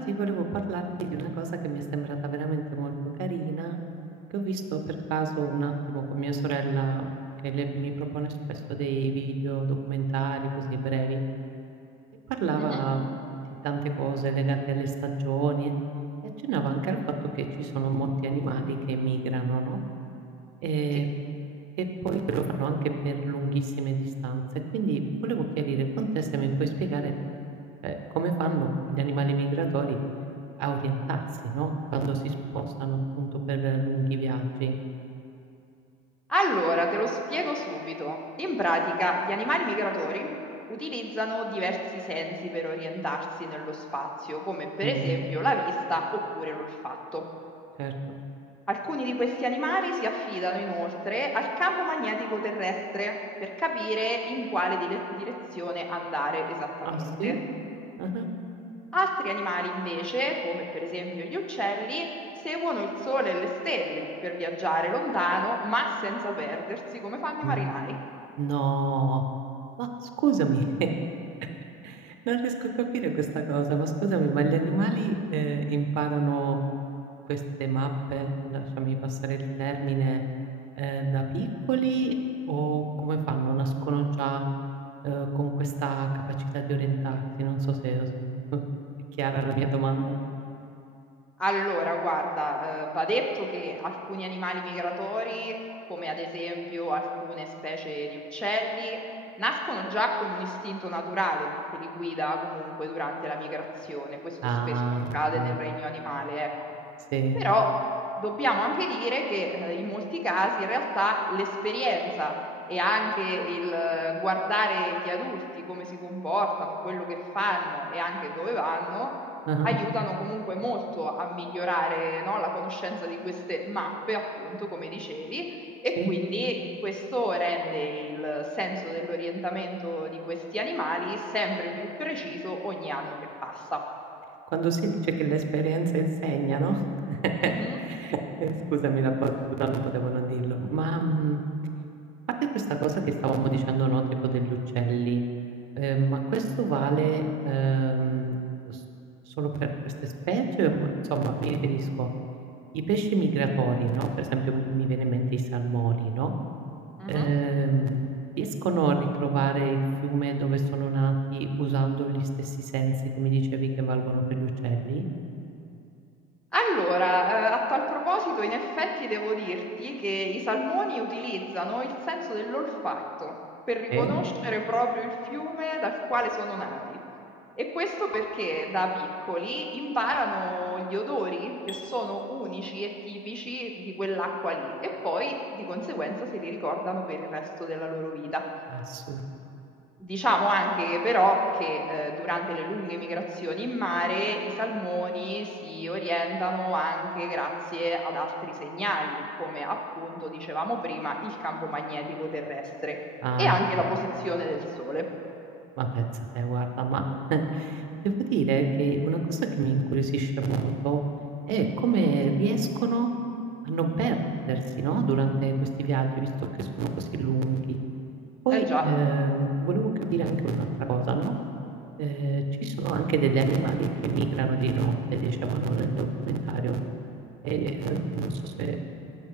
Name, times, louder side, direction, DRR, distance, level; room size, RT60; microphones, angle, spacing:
voice 1, 0.0-2.9 3.2-3.8 4.3-7.1 7.4-11.2 12.3-13.0 13.3-15.7 16.4-17.0 17.3-19.8 20.6-21.1 21.8-22.8 23.0-24.4 24.7-27.1 27.8-30.0 30.6-34.7 44.8-45.1 47.8-47.9 56.8-57.4 58.0-58.3 67.4-67.6 68.4-69.2 69.8-70.9 71.8-76.6 77.3-80.2 80.8-82.1 82.5-84.4 85.0-86.1 86.5-88.3 88.5-88.6 89.2-90.1 104.4-105.5 107.1-107.4 119.5-119.7 126.0-126.1 134.5-136.8 137.1-137.5 137.8-141.4 142.4-145.2 145.8-148.3 148.7-148.8 149.4-149.7 150.3-152.1 152.7-156.3 157.1-158.0 158.3-165.0 173.9-174.2 188.7-189.2 203.2-203.6 205.8-206.1 206.3-207.0 207.3-211.0 211.5-213.1 213.6-216.3 216.6-217.8 218.5-221.3 222.0-226.8 227.4-228.8, right 4 dB, 90° right, 6 dB, 0.5 m, -27 dB
voice 2, 36.3-40.3 40.7-47.2 48.7-57.4 58.9-62.1 62.4-67.9 91.4-95.6 95.9-99.0 99.4-104.8 105.1-106.5 107.3-107.7 108.2-112.3 112.7-119.1 119.6-125.4 125.8-126.6 126.8-133.8 137.4-137.8 157.0-157.3 166.5-173.3 173.7-177.0 177.6-188.4 190.0-203.0 203.4-205.1 218.5-218.8, equal, 5° left, 1 dB, 0.4 m, -29 dB
sound 1, 176.1-176.3 178.1-178.2 180.1-180.2 181.7-181.8, left 4 dB, 70° left, 0.7 m, -38 dB
5.7 x 5.5 x 3.6 m, 2.7 s
cardioid pair, 150°, 17 cm